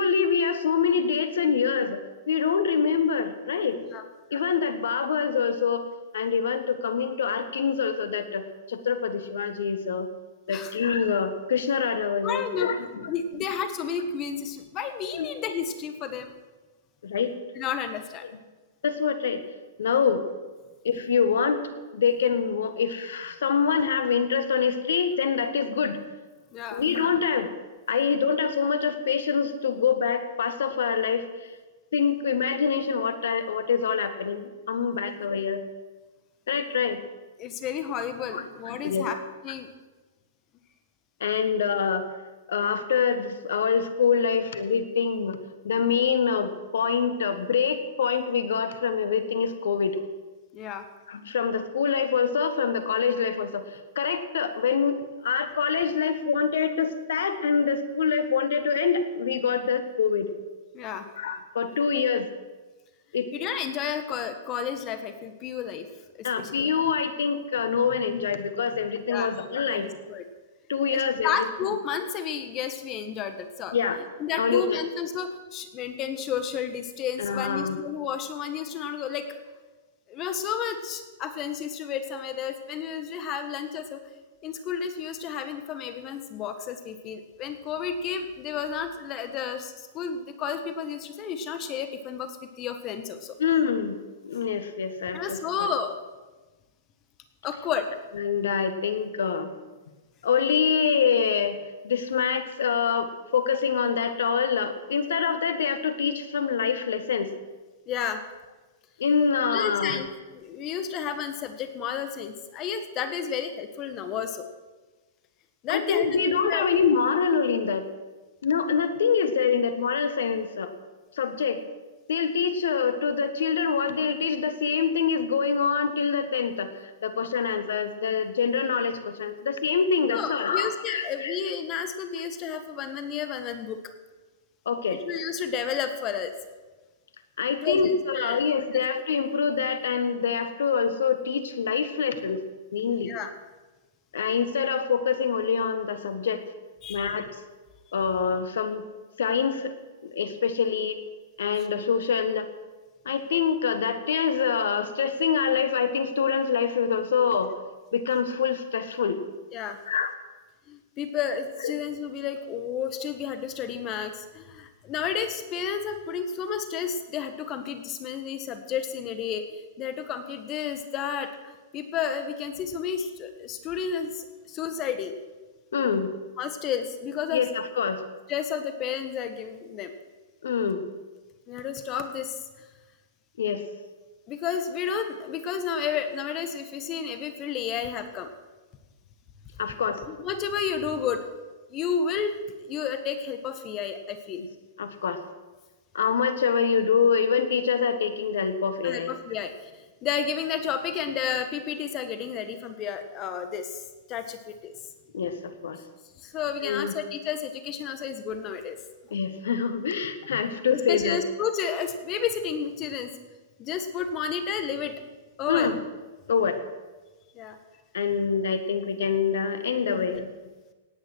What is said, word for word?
Only we have so many dates and years. We don't remember, right? Even that Babas also, and even to coming to our kings also, that uh, Chhatrapati Shivaji is uh, that king uh, Krishna I don't know. Raja. They they had so many queens. Why we need the history for them? Right? I don't understand. That's what, right. Now, if you want, they can. wa- If someone have interest on history, then that is good. Yeah. We don't have. I don't have so much of patience to go back past of our life. Think, imagination, what I, what is all happening. I'm back over here. Right, right. It's very horrible. What is Yes. happening? And uh, uh, after this, our school life, everything, the main uh, point, uh, break point we got from everything is COVID. Yeah. From the school life also, from the college life also. Correct, uh, when our college life wanted to start and the school life wanted to end, we got the COVID Yeah. for two years. You It don't enjoy your co- college life, I feel, pure life, uh, especially. P U, I think uh, no one enjoyed because everything Yeah, was that is online. good. Two It's years, last everything. two months we guess we enjoyed that all. Yeah, In that two only. months also sh- maintain social distance. One used to go to Uh, washroom, one used to not go. Like there was so much. Our friends used to wait somewhere else. When we used to have lunch also. In school days, we used to have it from everyone's boxes. We feel when COVID came, there was not like, the school, the college people used to say you should not share a tiffin box with your friends also. mm, yes, yes, It was so I, awkward. and I think uh, only this max uh, focusing on that all. Uh, instead of that, they have to teach some life lessons. Yeah. In Moral uh, science. We used to have one subject, moral science. I guess that is very helpful now also. I That they have think to they give don't have any moral only in that. No, nothing is there in that moral science uh, subject. They'll teach uh, to the children what they'll teach. The same thing is going on till the tenth. The question answers, the general knowledge questions. The same thing. That's no. We all. used to we in our school we used to have a one one year one one book, which we Okay. used to develop for us. I This think is uh, yes, they the have to improve that and they have to also teach life lessons mainly. yeah. Uh, instead of focusing only on the subjects, maths, uh, some science especially, and the social. I think uh, that is uh, stressing our life. I think students' life is also becomes full stressful. Yeah. People, students will be like, oh, still we had to study maths. Nowadays, parents are putting so much stress. They had to complete this many subjects in a day. They had to complete this, that. People, we can see so many st- students suiciding, Hmm. hostels because of Yes, of course. stress of the parents are giving them. Hmm. We have to stop this Yes. because we don't. Because now nowadays, if you see in every field, A I have come. Of course. Whatever you do good, you will you take help of A I. I I feel Of course. How much ever you do, even teachers are taking the help of help A I. of A I. They are giving the topic and the P P Ts are getting ready from P R, uh, this ChatGPTs. Yes, of course. So we can also Mm. teachers education also is good nowadays. Yes, I have to say Especially the that. school chil- uh, babysitting children. Just put monitor, leave it over. Hmm. Over. Yeah. And I think we can uh, end the way.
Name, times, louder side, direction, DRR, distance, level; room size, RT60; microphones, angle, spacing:
voice 1, 0.0-2.0 2.3-3.8 4.3-5.8 6.1-10.1 10.5-13.1 15.2-15.3 17.0-17.3 18.2-18.3 18.8-19.4 19.8-20.2 20.8-21.6 21.9-26.0 26.7-27.5 27.9-31.5 31.9-35.6 36.5-37.0 38.3-39.2 41.2-42.0 42.5-45.4 45.6-50.0 51.1-55.0 55.2-60.3 61.2-62.3 63.1-63.3 66.2-69.9 70.7-71.4 73.7-74.0 74.3-74.8 77.2-77.8 93.4-94.0 94.2-95.7 98.1-99.5 100.2-101.6 101.8-107.3 109.0-110.0 115.7-117.9 118.4-120.7 121.1-121.6 122.1-131.4 134.6-135.0 137.4-142.4 142.7-143.1 144.1-146.4 146.9-147.3 147.9-148.8 149.2-149.7 150.0-151.0 151.4-152.5 153.0-157.5 157.9-159.2 159.9-160.1 175.7-176.1 177.3-178.0 180.4-180.9 183.4-183.6 189.6-190.0 194.8-195.2 195.9-199.1 205.1-205.8 206.6-206.9 209.1-211.2 215.5-215.8 216.3-216.6 217.9-220.3, left 6 dB, 75° left, 10 dB, 1.5 m, -25 dB
voice 2, 12.2-12.7 13.1-16.3 17.5-18.2 26.5-26.8 37.4-39.2 39.4-39.7 50.5-50.8 60.7-61.0 63.3-65.9 66.1-66.6 69.1-69.3 69.7-70.2 70.9-73.8 74.2-79.3 80.1-84.0 84.4-93.4 95.1-95.9 97.4-97.9 107.9-108.2 109.5-110.1 110.3-114.4 115.6-116.6 130.1-133.8 134.9-136.3 137.6-138.4 143.1-143.3 146.8-147.1 159.5-159.8 160.7-175.1 176.4-177.4 178.3-179.9 181.5-182.3 184.3-188.3 190.1-191.2 191.7-194.4 198.8-199.7 200.0-203.8 204.1-204.7 206.2-208.8 210.7-213.1 213.6-215.0 215.4-215.7 217.3-217.6 219.9-220.1, left 7 dB, 35° left, 8 dB, 1.5 m, -31 dB
17.5 x 9.7 x 6.3 m, 1.2 s
hypercardioid pair, 115°, 0 cm